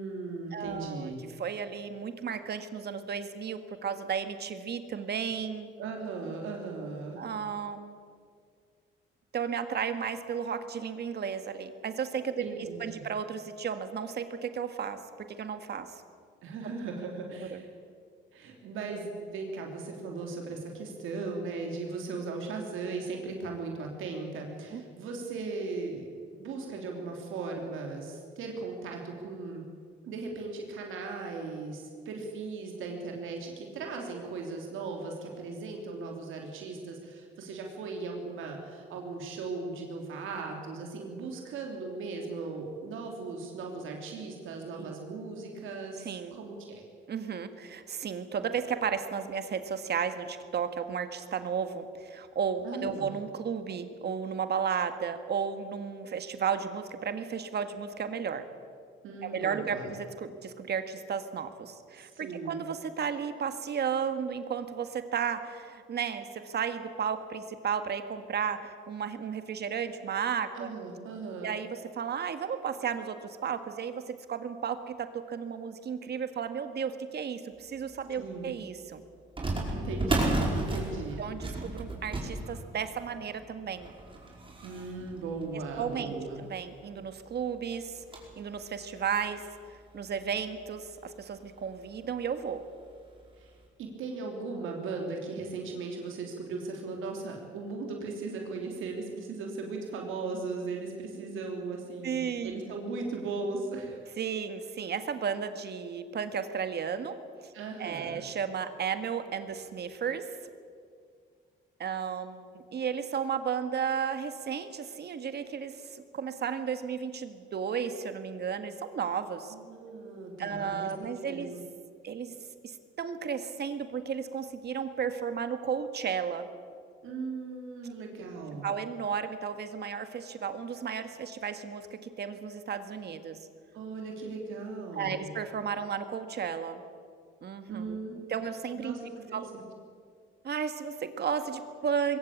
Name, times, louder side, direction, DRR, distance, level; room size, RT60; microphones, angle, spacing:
voice 1, 0.0-1.2 5.8-7.2 12.4-13.0 16.4-17.7 18.3-26.1 26.3-29.6 30.0-46.6 52.6-53.1 59.0-59.9 61.9-62.6 70.5-71.5 78.2-78.5 79.7-81.2 84.6-86.4 93.4-93.5 93.8-102.2 102.4-104.0 107.5-108.2 119.5-121.6 127.0-128.7 133.7-135.3 137.7-138.3 138.7-139.6, right 3 dB, 85° right, 1 dB, 3.1 m, -38 dB
voice 2, 0.5-1.1 1.4-5.7 7.2-7.9 9.3-12.4 12.8-16.0 17.4-17.6 24.7-24.8 44.8-45.0 46.0-46.4 47.1-58.5 59.2-70.7 71.4-79.0 81.2-83.9 85.5-88.0 88.4-89.4 89.7-92.6 102.0-102.6 104.2-107.5 107.8-110.4 111.8-119.5 120.4-121.5 122.0-122.3 122.6-126.5 127.8-127.9 128.6-133.4 134.9-136.8 137.4-138.0 138.3-138.9 139.3-139.5 140.4-142.2, right 7 dB, 55° right, 9 dB, 1.7 m, -34 dB
sound 1, 77.9-78.0 79.4-86.3 86.9-87.0 87.2-87.3 87.7-88.4 88.9-89.0 89.9-90.0 90.3-90.5 91.8-92.1 92.5-92.6 93.2-93.4, right 2 dB, 25° right, 5.3 m, -34 dB
21.5 x 17.5 x 8.6 m, 2.1 s
cardioid pair, 90°, 20 cm